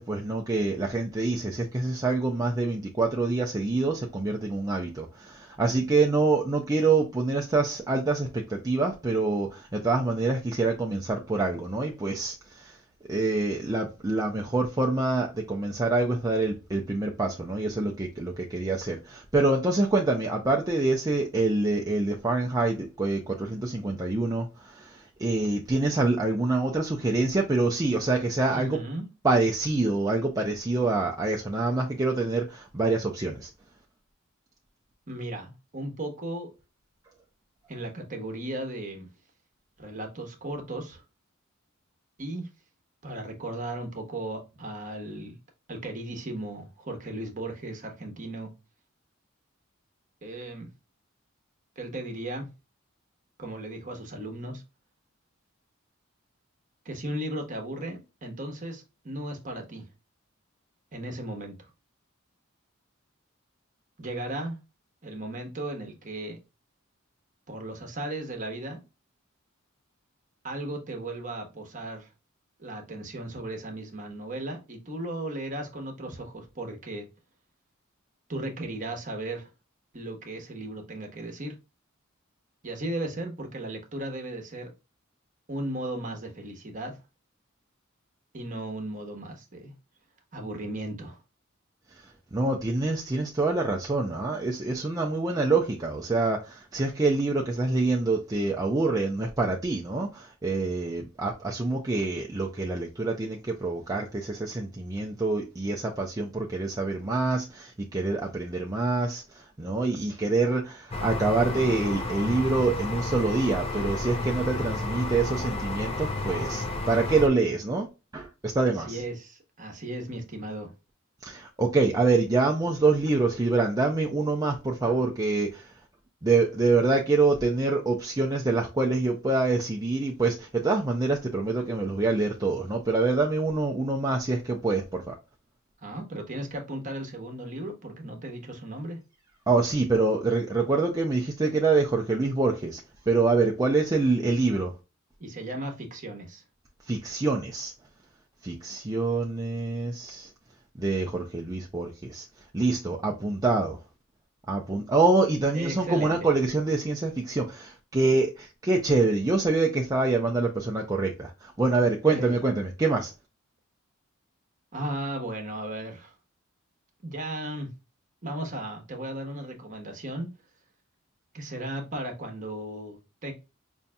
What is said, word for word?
pues no, que la gente dice, si es que haces algo más de veinticuatro días seguidos, se convierte en un hábito. Así que no, no quiero poner estas altas expectativas, pero de todas maneras quisiera comenzar por algo, ¿no? Y pues eh, la, la mejor forma de comenzar algo es dar el, el primer paso, ¿no? Y eso es lo que, lo que quería hacer. Pero entonces cuéntame, aparte de ese, el, el de Fahrenheit cuatrocientos cincuenta y uno, eh, ¿tienes al, alguna otra sugerencia? Pero sí, o sea, que sea algo uh-huh. parecido, algo parecido a, a eso. Nada más que quiero tener varias opciones. Mira, un poco en la categoría de relatos cortos y para recordar un poco al, al queridísimo Jorge Luis Borges, argentino, eh, él te diría, como le dijo a sus alumnos, que si un libro te aburre, entonces no es para ti en ese momento. Llegará el momento en el que, por los azares de la vida, algo te vuelva a posar la atención sobre esa misma novela y tú lo leerás con otros ojos porque tú requerirás saber lo que ese libro tenga que decir. Y así debe ser, porque la lectura debe de ser un modo más de felicidad y no un modo más de aburrimiento. No, tienes, tienes toda la razón, ¿ah? Es, es una muy buena lógica. O sea, si es que el libro que estás leyendo te aburre, no es para ti, ¿no? Eh, a- asumo que lo que la lectura tiene que provocarte es ese sentimiento y esa pasión por querer saber más y querer aprender más, ¿no? Y, y querer acabarte el, el libro en un solo día. Pero si es que no te transmite esos sentimientos, pues, ¿para qué lo lees, no? Está de Así más. es, así es, mi estimado. Ok, a ver, llevamos dos libros, Gilbrand. Dame uno más, por favor, que de, de verdad quiero tener opciones de las cuales yo pueda decidir y pues de todas maneras te prometo que me los voy a leer todos, ¿no? Pero a ver, dame uno, uno más si es que puedes, por favor. Ah, pero tienes que apuntar el segundo libro porque no te he dicho su nombre. Oh, sí, pero re- recuerdo que me dijiste que era de Jorge Luis Borges. Pero a ver, ¿cuál es el, el libro? Y se llama Ficciones. Ficciones. Ficciones de Jorge Luis Borges. Listo, apuntado. Apun- oh, y también son como una Excelente. colección de ciencia ficción. Que, qué chévere. Yo sabía de que estaba llamando a la persona correcta. Bueno, a ver, cuéntame, cuéntame. ¿Qué más? Ah, bueno, a ver. Ya vamos a, te voy a dar una recomendación que será para cuando te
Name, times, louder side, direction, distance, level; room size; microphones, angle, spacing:
voice 1, 0.0-12.8 13.1-28.8 29.2-33.5 92.3-117.9 118.1-119.0 121.2-125.7 126.2-135.1 139.5-144.7 146.9-147.7 148.4-150.3 150.8-152.3 152.5-153.8 154.5-163.1, right 3 dB, 15° right, 0.4 m, -26 dB
voice 2, 28.5-29.1 35.1-36.5 37.7-39.1 39.8-41.0 42.2-42.5 43.0-45.4 45.7-48.5 50.2-50.7 51.8-52.5 53.4-54.6 56.8-59.8 60.9-61.6 64.0-64.6 65.0-66.4 67.5-68.8 70.4-72.1 72.6-77.1 78.3-79.5 79.9-81.5 82.6-84.7 85.5-87.0 88.3-89.7 90.3-91.2 118.6-120.7 135.8-139.0 145.2-146.4 155.5-156.3 162.1-162.4 164.7-166.1 167.0-167.7 168.2-170.3 171.3-173.3, right 1 dB, 40° right, 1.0 m, -36 dB
sound 1, 110.9-117.3, left 2 dB, 30° left, 0.6 m, -31 dB
5.4 x 2.6 x 2.2 m
head